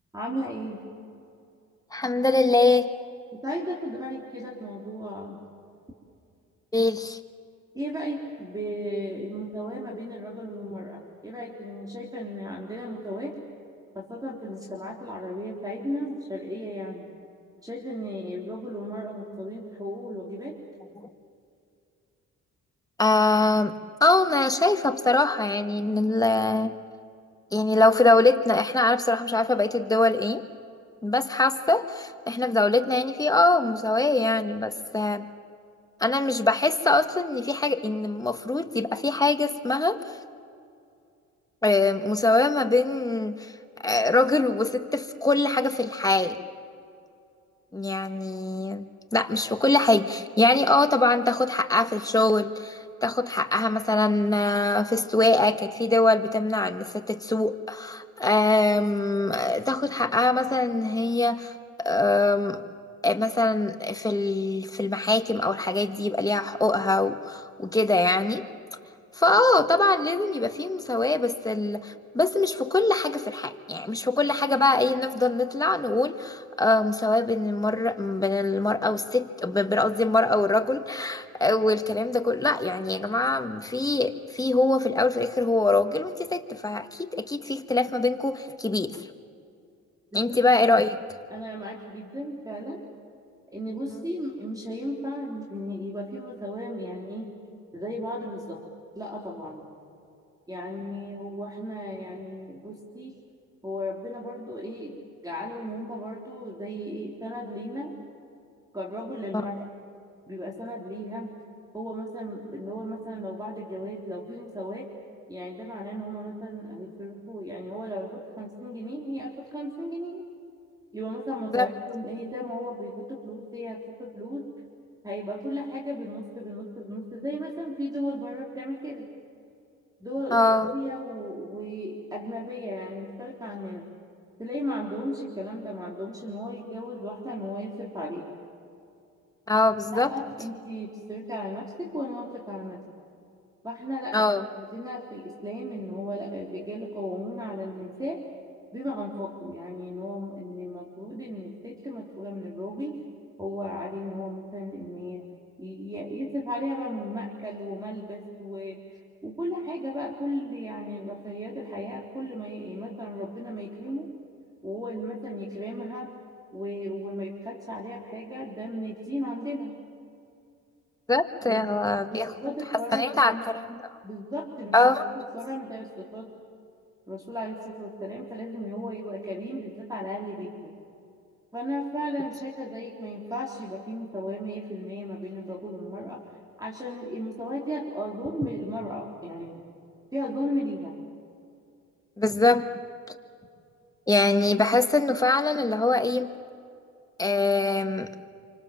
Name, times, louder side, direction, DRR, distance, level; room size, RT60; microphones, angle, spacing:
voice 1, 0.1-0.8 3.3-5.4 7.7-13.3 13.9-17.0 17.6-20.6 90.1-90.4 91.3-92.8 93.5-97.3 97.7-98.6 99.0-99.7 100.5-103.1 103.6-105.0 105.2-108.0 108.7-109.7 110.3-111.3 111.7-114.9 115.3-120.2 120.9-124.4 125.0-129.1 130.0-133.9 134.4-138.3 139.9-142.8 143.6-144.3 144.6-148.2 148.7-153.0 153.4-155.3 155.6-158.8 159.2-164.1 164.6-166.1 166.5-169.7 171.5-171.7 172.1-173.4 174.0-174.8 175.3-176.3 177.1-180.7 181.5-186.2 186.6-189.6 190.1-191.0, equal, 10° right, -1 dB, 3.8 m, -35 dB
voice 2, 1.9-2.9 6.7-7.2 21.0-21.1 23.0-23.7 24.0-26.7 27.5-30.4 31.0-35.3 36.0-40.2 41.6-43.5 43.8-46.4 47.7-48.8 49.1-62.6 63.0-68.5 69.1-89.0 90.1-91.0 121.5-121.7 130.3-130.7 139.5-140.1 144.1-144.4 171.1-172.3 172.9-173.8 174.7-175.0 192.2-192.7 193.1-193.2 194.1-196.3 197.2-198.1, left 2 dB, 10° left, 7 dB, 1.4 m, -23 dB
28.0 x 25.0 x 7.6 m, 2.5 s
cardioid pair, 90°, 30 cm